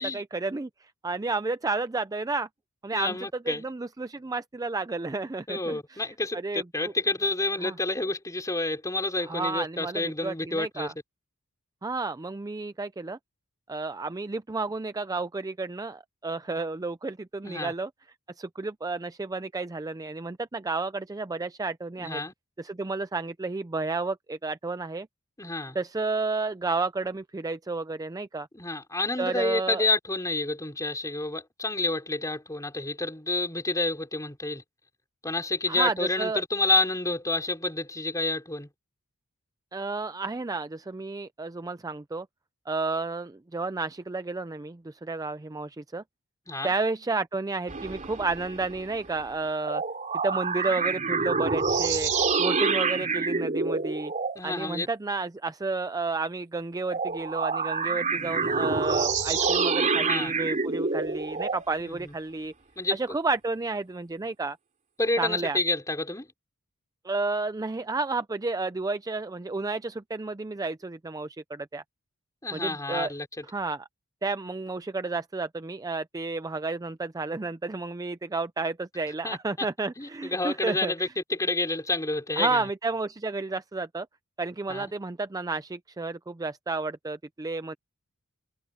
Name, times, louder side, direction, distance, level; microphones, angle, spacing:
voice 1, 0.0-2.5 2.8-6.0 6.3-6.6 7.6-7.7 9.3-10.9 11.8-13.2 13.7-17.9 18.4-22.2 22.6-25.1 25.7-28.5 29.2-29.8 35.7-36.4 39.7-42.3 42.7-46.0 46.6-49.8 50.2-52.1 52.4-54.1 54.4-62.5 62.9-64.6 65.2-65.6 67.0-71.8 72.5-73.1 73.5-73.9 74.2-80.9 82.4-84.1 84.4-87.7, right 3 dB, 15° right, 0.4 m, -31 dB
voice 2, 2.9-3.6 5.5-10.9 17.4-17.7 22.0-22.3 25.4-25.8 28.5-34.6 35.2-38.7 46.5-46.7 54.4-54.9 60.0-60.3 61.8-62.1 62.8-63.0 65.0-66.3 72.4-73.5 79.2-79.4 80.0-82.7 84.7-84.9, left 2 dB, 15° left, 5.1 m, -29 dB
sound 1, 47.7-49.3 49.6-54.4 56.8-61.7, right 4 dB, 35° right, 3.2 m, -27 dB
head